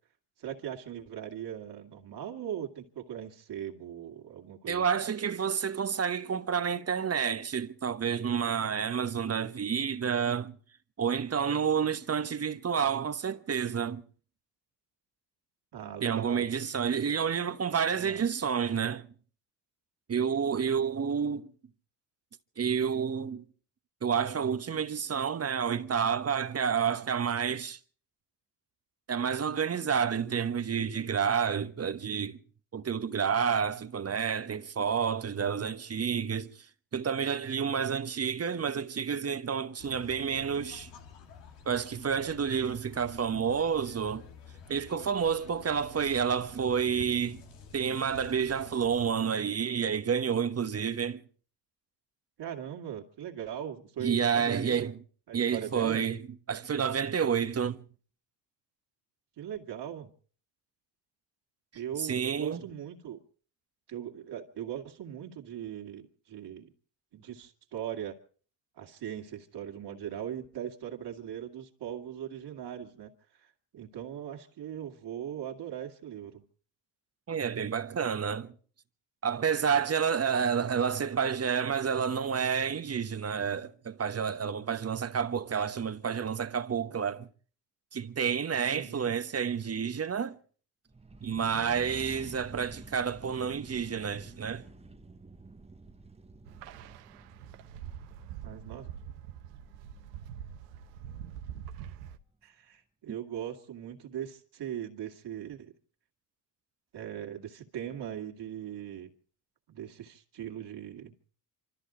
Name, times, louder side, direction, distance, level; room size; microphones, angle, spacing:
voice 1, 0.4-4.8 15.7-16.5 16.9-17.2 17.6-18.2 52.4-54.9 55.3-56.0 59.4-60.1 61.7-63.2 63.9-66.7 67.1-68.2 68.8-76.4 88.7-89.1 98.4-98.9 102.4-105.7 106.9-109.1 109.7-111.2, right 10 dB, 55° right, 2.4 m, -40 dB
voice 2, 4.7-10.6 11.0-14.0 16.0-19.0 20.1-21.5 22.6-23.4 24.0-27.8 29.1-32.4 32.7-36.5 36.9-40.9 41.7-44.3 44.7-47.4 47.7-51.2 54.0-55.0 55.3-56.2 56.5-57.8 62.0-62.6 77.3-78.5 79.2-87.3 87.9-90.4 91.2-94.6, right 7 dB, 30° right, 1.2 m, -29 dB
sound 1, 39.8-49.2, left 5 dB, 90° left, 2.2 m, -50 dB
Accelerating revving vroom, 90.9-101.8, right 3 dB, 15° right, 1.1 m, -51 dB
sound 2, 96.5-102.2, right 9 dB, 85° right, 1.1 m, -44 dB
27.0 x 13.5 x 3.9 m
hypercardioid pair, 65°, 47 cm